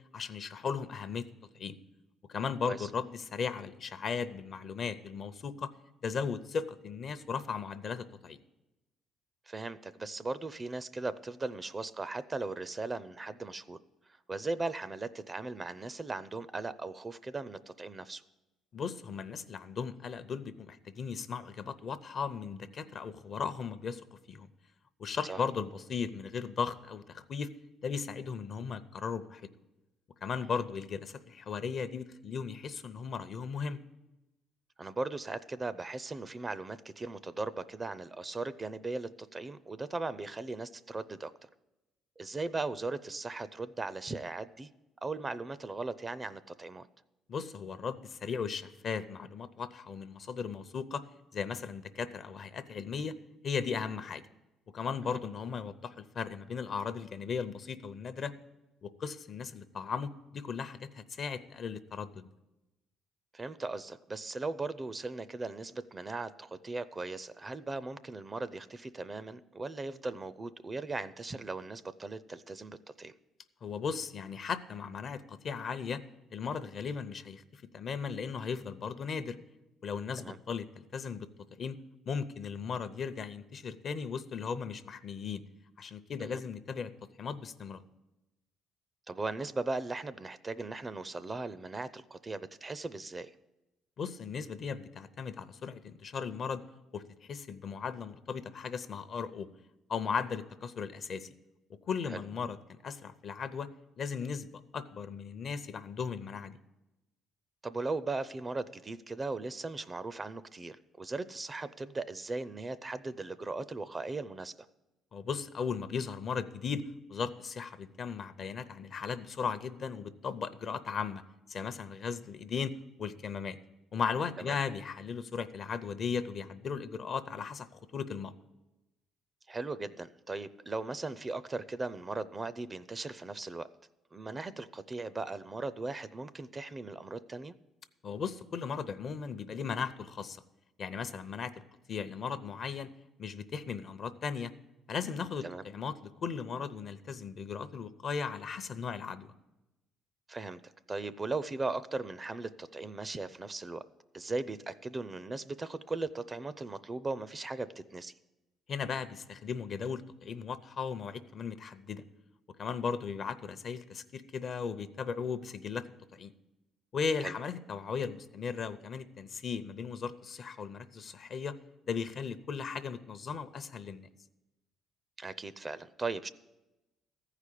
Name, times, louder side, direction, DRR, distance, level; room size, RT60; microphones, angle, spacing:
voice 1, 0.1-1.3 1.5-1.8 2.3-5.7 6.0-8.4 18.7-24.5 25.0-27.5 27.8-29.5 30.2-33.8 47.3-51.0 51.3-53.2 53.4-54.2 54.7-58.3 58.8-62.3 73.6-76.0 76.3-79.4 79.8-81.3 81.6-81.8 82.1-85.4 85.8-86.9 87.2-87.8 94.0-96.6 96.9-99.5 99.9-101.3 101.9-103.7 104.0-106.6 115.1-121.2 121.5-123.6 123.9-128.3 138.0-140.4 140.8-141.5 141.9-142.9 143.2-144.5 144.9-149.3 158.7-162.0 162.6-165.9 166.1-166.3 166.9-171.6 171.9-174.1, left 6 dB, 55° left, 12 dB, 0.6 m, -37 dB
voice 2, 9.5-13.8 14.3-18.2 25.3-25.4 34.8-41.3 42.2-44.7 45.0-46.9 55.0-55.2 63.3-73.1 80.2-80.4 86.2-86.4 89.1-93.3 102.1-102.2 107.6-114.7 124.4-124.6 129.5-133.7 134.1-137.5 145.4-145.6 150.3-153.8 154.1-158.1 167.2-167.3 175.2-176.3, right 3 dB, 30° right, 15 dB, 0.5 m, -38 dB
14.0 x 5.0 x 8.4 m, 1.0 s
supercardioid pair, 75°, 0 cm